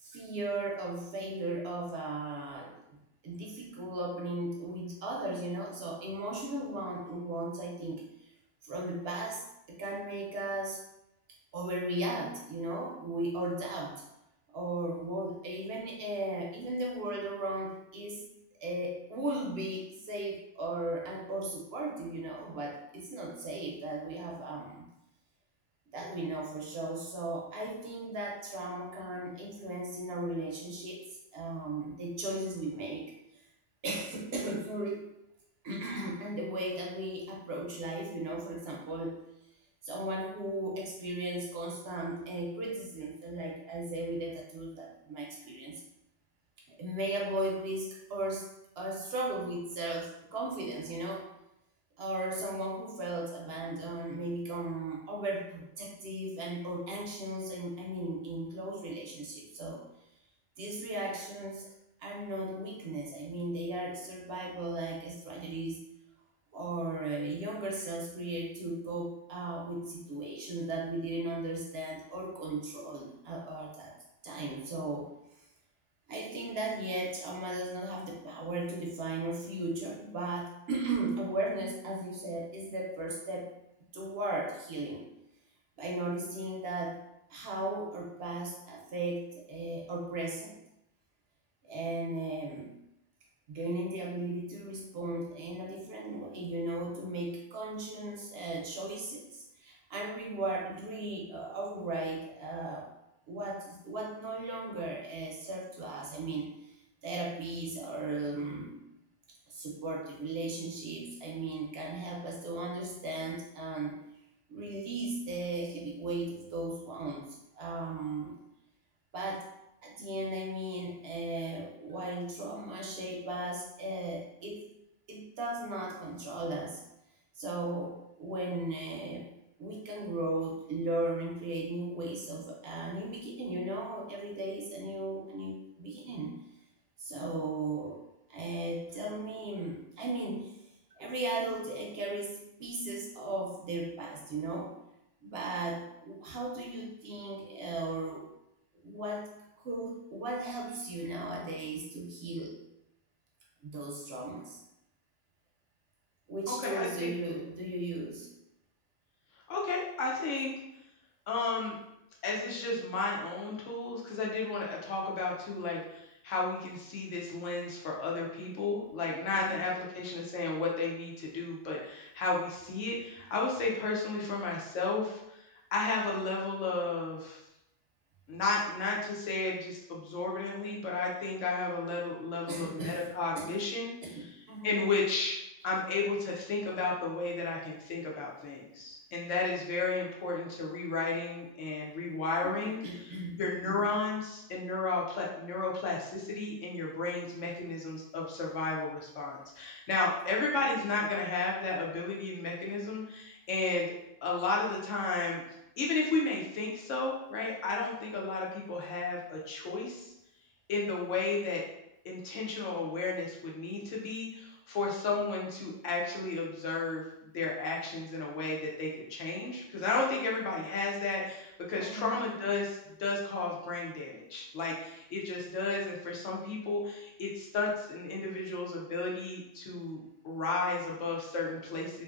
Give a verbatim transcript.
fear of failure, of uh, difficult opening with others, you know. So emotional one, ones, I think, from the past can make us overreact, you know, we or doubt, or what, even uh, even the world around is uh, will be safe or and or supportive, you know, but it's not safe that we have um that we know for sure. So I think that trauma can influence in our relationships, um, the choices we make, sorry, and the way that we approach life. You know, for example, someone who experienced constant uh, criticism, like I say with the tattoos, that my experience may avoid risk or, or struggle with self confidence. You know, or someone who felt abandoned may become overprotective and or anxious and I mean in close relationships. So these reactions are not weakness. I mean they are survival like strategies or uh, younger selves create to cope uh, with situations that we didn't understand or control uh, at that time. So I think that yet trauma does not have the power to define our future, but awareness, as you said, is the first step toward healing. By noticing that how our past affect uh, our present and um, gaining the ability to respond in a different way, you know, to make conscious uh, choices and reward, re uh, override uh, what what no longer uh, serve to us. I mean, therapies or um, supportive relationships. I mean, can help us to understand and release the heavy weight of those wounds. Um, but at the end, I mean, uh, while trauma shape us, uh, it it does not control us. So when uh, we can grow, learn, and create new ways of a new beginning, you know, every day is a new a new beginning. So uh, tell me, I mean, every adult uh, carries pieces of their past, you know, but how do you think, uh, or what could, what helps you nowadays to heal those traumas? Which Okay, I tools do think you do you use? okay, I think um as it's just my own tools, because I did want to talk about too, like how we can see this lens for other people, like not in the application of saying what they need to do, but how we see it. I would say personally for myself, I have a level of, not not to say it just absorbently, but I think I have a level level of metacognition in which I'm able to think about the way that I can think about things. And that is very important to rewriting and rewiring your neurons and neuropla- neuroplasticity in your brain's mechanisms of survival response. Now, everybody's not going to have that ability and mechanism. And a lot of the time, even if we may think so, right, I don't think a lot of people have a choice in the way that intentional awareness would need to be for someone to actually observe their actions in a way that they could change, because I don't think everybody has that, because trauma Mm-hmm. does does cause brain damage, like it just does. And for some people it stunts an individual's ability to rise above certain places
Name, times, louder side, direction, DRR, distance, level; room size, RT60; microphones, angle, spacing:
voice 1, 0.0-2.8 3.2-8.1 8.6-10.8 11.5-14.0 14.5-18.2 18.6-24.9 25.9-31.0 31.3-33.1 33.8-35.1 35.6-39.2 39.8-45.8 46.7-51.3 52.0-59.8 60.6-61.7 62.0-65.8 66.5-73.9 74.2-75.1 76.1-83.5 83.9-85.1 85.8-87.0 87.3-90.5 91.6-92.8 93.5-102.9 103.3-106.5 107.0-108.8 109.5-114.0 114.5-117.3 117.6-118.4 119.1-119.5 119.8-124.6 125.1-126.8 127.4-129.3 129.6-136.4 137.0-138.0 138.3-140.5 141.0-144.7 145.2-148.3 148.8-149.3 149.6-152.6 153.6-154.6 156.3-158.3 169.3-169.7 182.5-183.6 184.0-184.8 192.4-193.9 221.8-222.2, right 2 dB, 65° right, -1 dB, 0.7 m, -37 dB
voice 2, 156.5-157.1 159.5-160.5 161.3-161.8 162.2-175.4 175.7-177.4 178.3-184.3 184.6-185.4 185.6-203.9 204.2-205.4 205.8-210.1 210.7-211.6 212.0-232.0, left 3 dB, 80° left, -2 dB, 1.0 m, -33 dB
2.6 x 2.6 x 2.4 m, 0.85 s
omnidirectional pair, 1.3 m